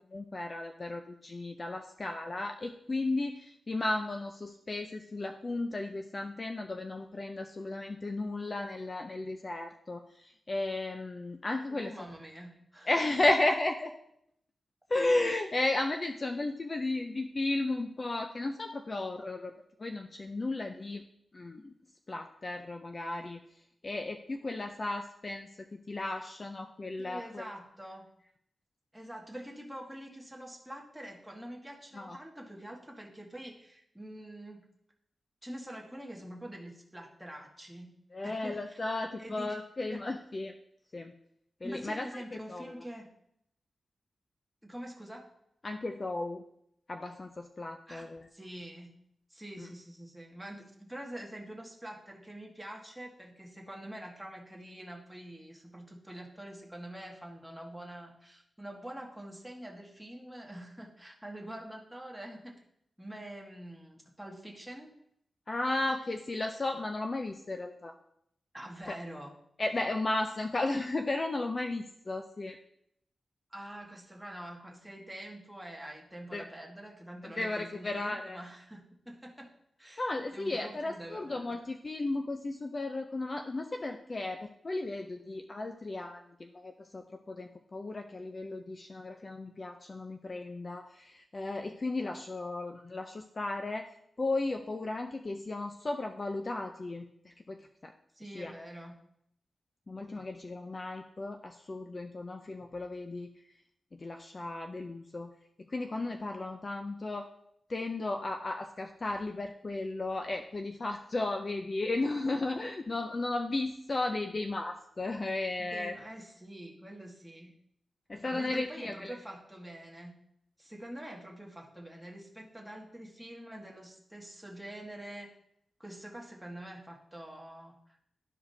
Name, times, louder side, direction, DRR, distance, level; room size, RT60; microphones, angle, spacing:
voice 1, 0.1-11.9 12.9-13.9 14.9-19.5 19.8-21.0 21.3-21.7 22.1-23.4 23.8-27.4 31.9-32.2 38.1-40.5 40.9-41.1 41.6-42.1 42.3-42.7 45.6-46.4 46.9-48.3 49.6-49.7 65.5-67.9 68.9-69.0 69.6-72.6 76.3-76.5 77.2-78.4 80.0-93.9 94.2-97.1 97.5-97.9 98.3-98.5 99.9-103.3 103.9-105.3 105.7-107.3 107.7-115.9 118.1-119.2, left 2 dB, 35° left, 4 dB, 0.4 m, -34 dB
voice 2, 11.7-12.9 27.0-28.1 28.9-34.6 35.4-38.8 39.2-39.6 39.9-40.0 41.6-43.1 44.6-45.3 47.9-49.0 49.3-62.6 63.0-64.9 68.5-69.4 73.5-79.5 79.8-80.0 80.3-81.6 98.1-99.0 115.6-117.5 118.2-120.2 120.6-125.3 125.8-128.0, right 1 dB, 5° right, -1 dB, 1.5 m, -45 dB
12.5 x 4.9 x 2.7 m, 0.73 s
wide cardioid pair, 110°, 0 cm